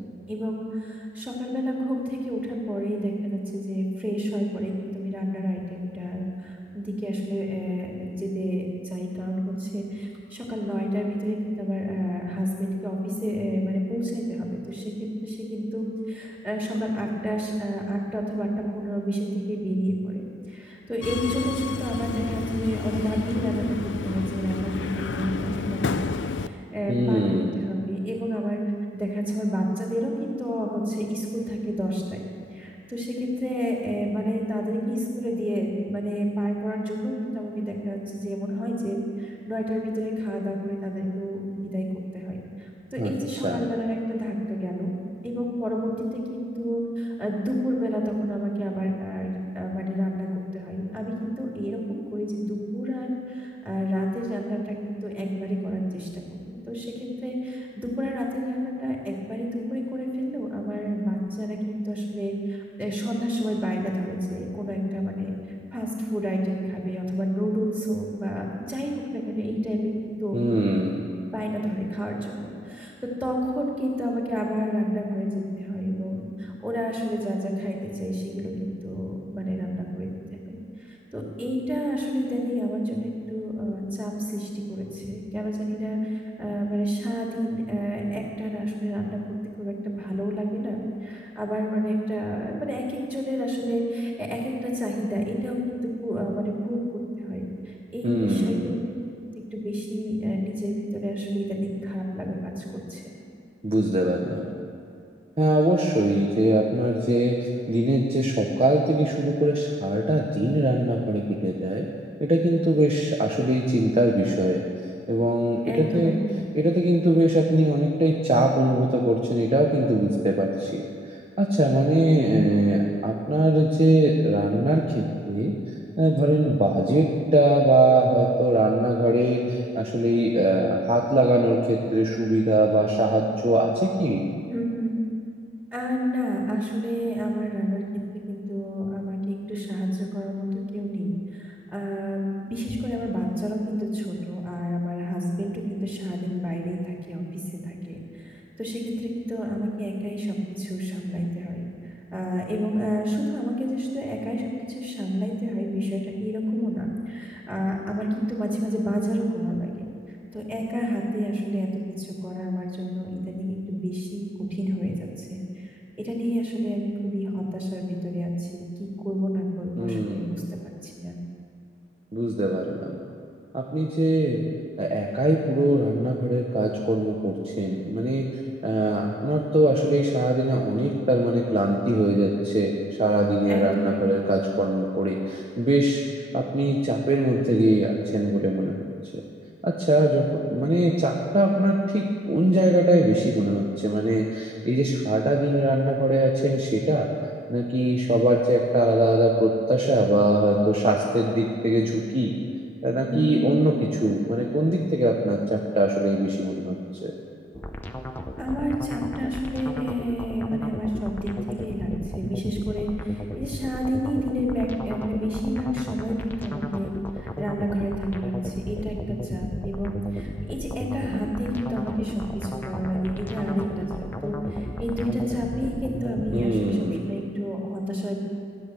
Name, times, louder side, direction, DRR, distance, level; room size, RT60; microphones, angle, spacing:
voice 1, 0.3-26.0 26.5-28.6 28.9-32.2 32.5-41.9 42.1-44.9 45.2-65.3 65.7-70.4 71.3-80.1 80.4-80.6 81.1-98.7 99.0-103.1 115.6-116.6 134.5-135.0 135.7-138.0 138.3-151.7 152.1-154.4 154.7-159.9 160.3-164.3 164.6-165.4 166.0-170.4 170.8-171.2 183.5-184.4 203.1-203.5 208.4-228.2, equal, 10° right, -2 dB, 2.6 m, -29 dB
Subway metro underground, 21.0-26.5, left 4 dB, 80° left, 0.5 m, -30 dB
voice 2, 26.9-27.5 43.0-43.1 43.4-43.6 70.3-71.1 98.0-98.8 103.6-104.5 105.4-111.9 112.2-114.6 115.1-116.1 116.5-120.8 121.1-125.5 126.0-134.2 169.8-170.4 172.1-172.9 173.5-174.4 174.8-178.3 178.6-182.7 183.0-186.0 186.3-188.8 189.6-197.1 197.5-202.3 202.8-203.7 204.0-206.7 207.0-207.1 226.3-227.1, right 1 dB, 30° right, 1 dB, 1.1 m, -22 dB
sound 1, 207.5-226.5, left 1 dB, 10° left, 0.7 m, -34 dB
15.5 x 10.5 x 7.7 m, 2.4 s
head